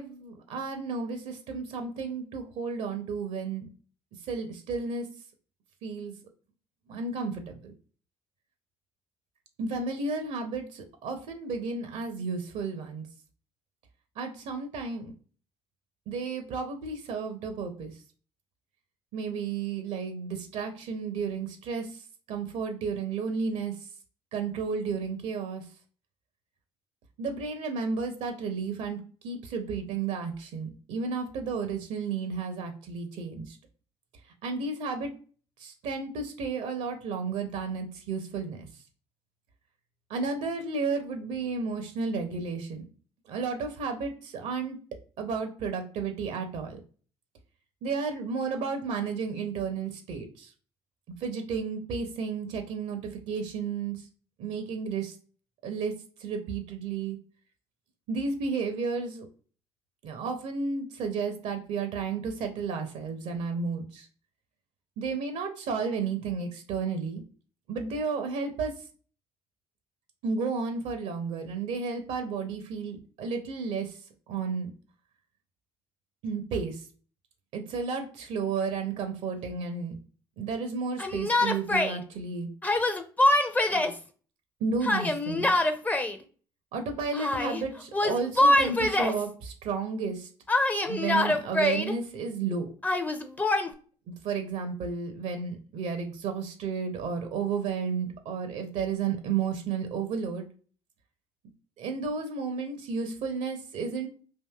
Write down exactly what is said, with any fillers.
our nervous system something to hold on to when still- stillness feels uncomfortable. Familiar habits often begin as useful ones. At some time, they probably served a purpose. Maybe like distraction during stress, comfort during loneliness, control during chaos. The brain remembers that relief and keeps repeating the action, even after the original need has actually changed. And these habits tend to stay a lot longer than its usefulness. Another layer would be emotional regulation. A lot of habits aren't about productivity at all. They are more about managing internal states, fidgeting, pacing, checking notifications, making ris- lists repeatedly. These behaviors often suggest that we are trying to settle ourselves and our moods. They may not solve anything externally, but they uh, help us go on for longer and they help our body feel a little less on pace. It's a lot slower and comforting, and there is more I'm space for not you to afraid. actually I was born for this. do I these am things. not afraid. Autopilot I habits was also born tend for to show this. up strongest I am not when afraid. awareness is low. I was born. For example, when we are exhausted or overwhelmed, or if there is an emotional overload, in those moments, usefulness isn't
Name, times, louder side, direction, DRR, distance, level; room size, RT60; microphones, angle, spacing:
voice 1, 0.0-3.7 4.3-5.1 5.8-6.1 6.9-7.7 9.6-13.1 14.2-15.1 16.1-18.0 19.1-22.0 22.3-23.7 24.3-25.7 27.2-33.6 34.4-35.1 35.6-38.7 40.1-42.9 43.3-44.8 45.2-46.8 47.8-50.5 51.2-54.1 54.4-55.2 55.6-55.9 56.2-57.2 58.1-59.3 60.0-64.1 65.0-67.2 67.7-68.7 70.2-74.0 74.3-74.7 76.2-76.8 77.5-80.0 80.4-82.5 83.7-83.9 84.6-85.5 86.7-90.3 90.9-92.7 94.1-100.5 101.8-104.1, right 5 dB, 60° right, 6 dB, 0.5 m, -32 dB
Yell, 81.0-82.0 82.6-84.0 84.8-86.2 87.1-87.6 87.9-89.3 90.5-91.9 92.8-93.7, left 1 dB, 10° left, 0.4 m, -25 dB
3.4 x 2.5 x 2.3 m, 0.41 s
hypercardioid pair, 55°, 14 cm